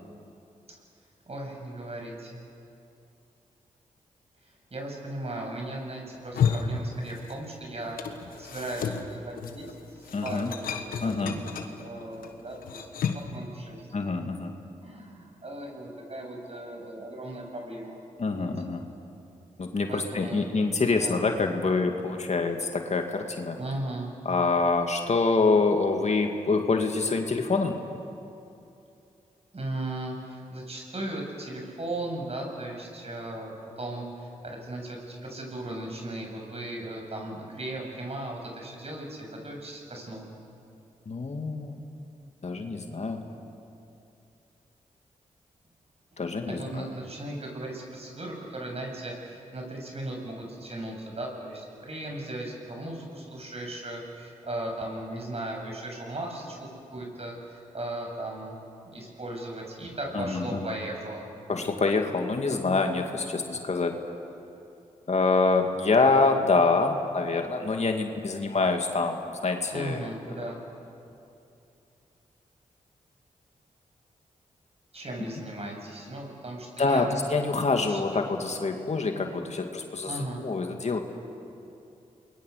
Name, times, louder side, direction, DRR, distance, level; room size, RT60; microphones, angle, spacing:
voice 1, 1.3-2.4 4.4-8.0 8.4-11.4 11.8-13.9 14.8-18.5 19.9-20.5 20.9-21.2 23.6-24.1 29.5-40.3 46.5-58.6 58.8-61.3 69.7-70.6 74.9-77.1 77.7-78.2 80.1-80.4, right 1 dB, 45° right, 1 dB, 7.3 m, -37 dB
sound 1, 6.1-7.6 7.8-13.4, left 7 dB, 85° left, 1.5 m, -32 dB
voice 2, 10.1-10.5 11.0-11.4 13.9-14.5 18.2-18.9 19.6-23.6 24.2-27.8 41.1-41.8 42.4-43.3 46.2-46.9 60.1-60.6 61.5-64.0 65.1-70.4 76.8-81.0, left 3 dB, 50° left, 4 dB, 2.4 m, -26 dB
29.0 x 22.0 x 6.7 m, 2.7 s
supercardioid pair, 40°, 14 cm